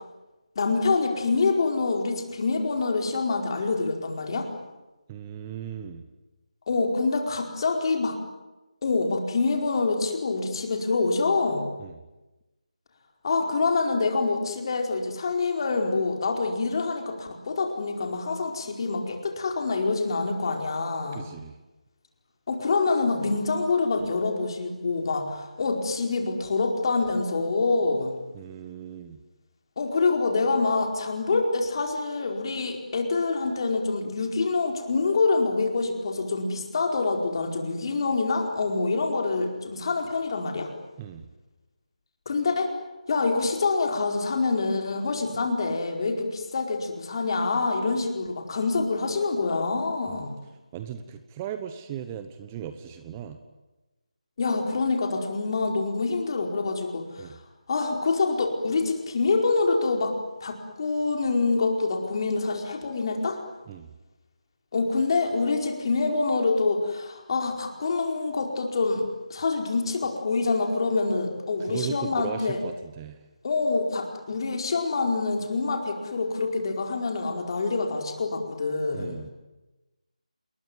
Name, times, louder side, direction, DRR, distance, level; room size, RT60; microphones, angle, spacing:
voice 1, 0.5-4.5 6.7-8.2 8.8-11.6 13.2-21.2 22.5-28.1 29.8-40.7 42.2-42.7 43.1-50.3 54.4-57.3 57.7-60.1 60.4-63.4 64.7-72.6 73.4-79.2, left 3 dB, 40° left, 3 dB, 4.7 m, -26 dB
voice 2, 5.1-6.1 11.8-12.0 21.1-21.5 28.3-29.2 41.0-41.3 50.1-50.2 50.7-53.4 57.2-57.4 63.7-63.9 71.6-73.3 78.9-79.3, right 9 dB, 15° right, 9 dB, 1.1 m, -37 dB
28.5 x 21.5 x 9.3 m, 1.1 s
figure-of-eight pair, 160°, 4 cm